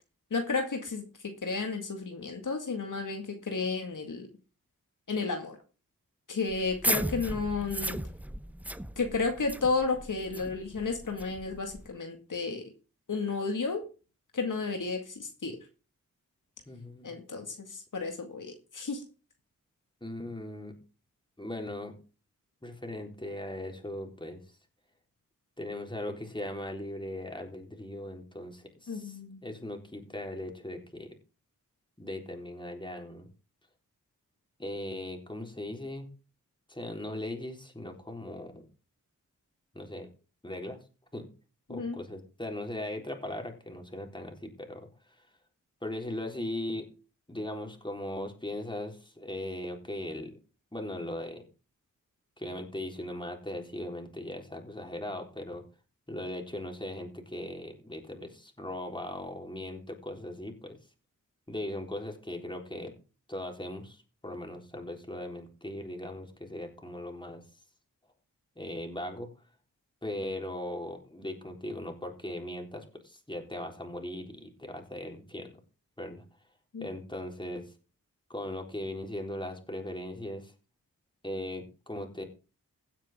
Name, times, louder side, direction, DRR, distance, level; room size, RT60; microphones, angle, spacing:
voice 1, 0.3-4.3 5.1-5.6 6.3-8.0 9.0-12.6 13.1-13.8 14.3-15.6 17.0-19.0 28.9-29.4 41.7-42.0 76.7-76.9, left 4 dB, 65° left, 4 dB, 2.1 m, -32 dB
sound 1, 6.5-11.9, right 1 dB, 5° right, 0.7 m, -36 dB
voice 2, 16.7-17.1 20.0-20.8 21.4-22.0 22.6-24.4 25.6-31.1 32.0-33.3 34.6-36.1 36.7-38.7 39.7-40.1 40.4-40.8 41.1-41.3 41.7-44.9 45.8-46.8 47.3-50.4 50.7-51.4 52.4-55.6 56.1-60.8 61.5-62.9 63.3-67.4 68.6-69.3 70.0-75.6 76.0-76.2 76.8-77.6 78.3-80.5 81.2-82.2, left 1 dB, 15° left, 2 dB, 4.0 m, -39 dB
17.0 x 7.4 x 3.7 m, 0.34 s
cardioid pair, 40°, 33 cm